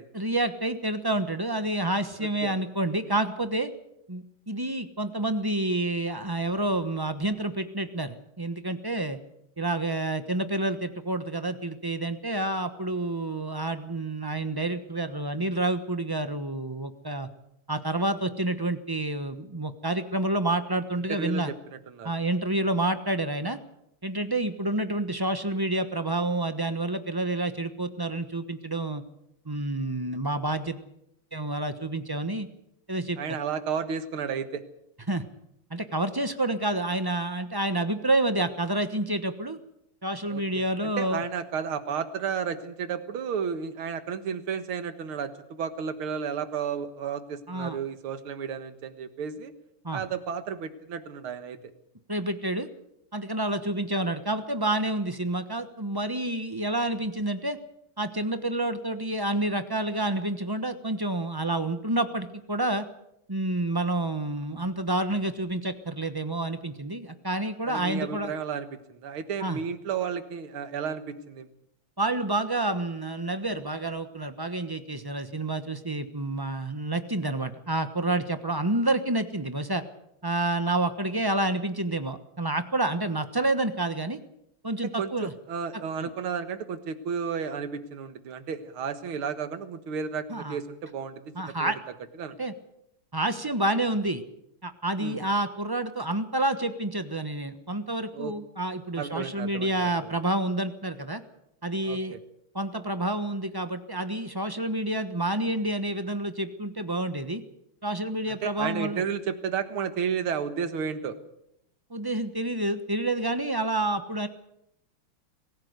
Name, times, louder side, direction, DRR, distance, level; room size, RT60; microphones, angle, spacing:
voice 1, 0.1-3.7 4.1-9.2 9.6-17.3 17.7-21.5 22.0-23.6 24.0-29.0 29.5-30.8 31.3-32.5 32.9-33.2 35.1-35.2 35.7-39.6 40.0-41.2 47.5-47.8 49.8-50.0 52.1-52.7 53.1-57.6 58.0-62.9 63.3-68.3 69.4-69.6 72.0-79.8 80.2-84.2 84.6-85.3 86.0-86.1 90.3-90.6 91.3-91.8 92.4-92.5 93.1-94.2 94.6-101.2 101.6-102.2 102.5-107.4 107.8-109.0 111.9-114.3, right 2 dB, 20° right, 10 dB, 0.6 m, -29 dB
voice 2, 2.2-2.5 21.1-22.2 33.2-34.6 40.3-49.5 49.9-51.6 67.6-71.5 85.0-91.7 92.2-92.4 95.0-95.2 98.1-98.3 99.0-100.2 101.8-102.2 108.3-111.2, right 6 dB, 75° right, 10 dB, 2.4 m, -33 dB
22.5 x 15.5 x 8.2 m, 0.79 s
omnidirectional pair, 2.4 m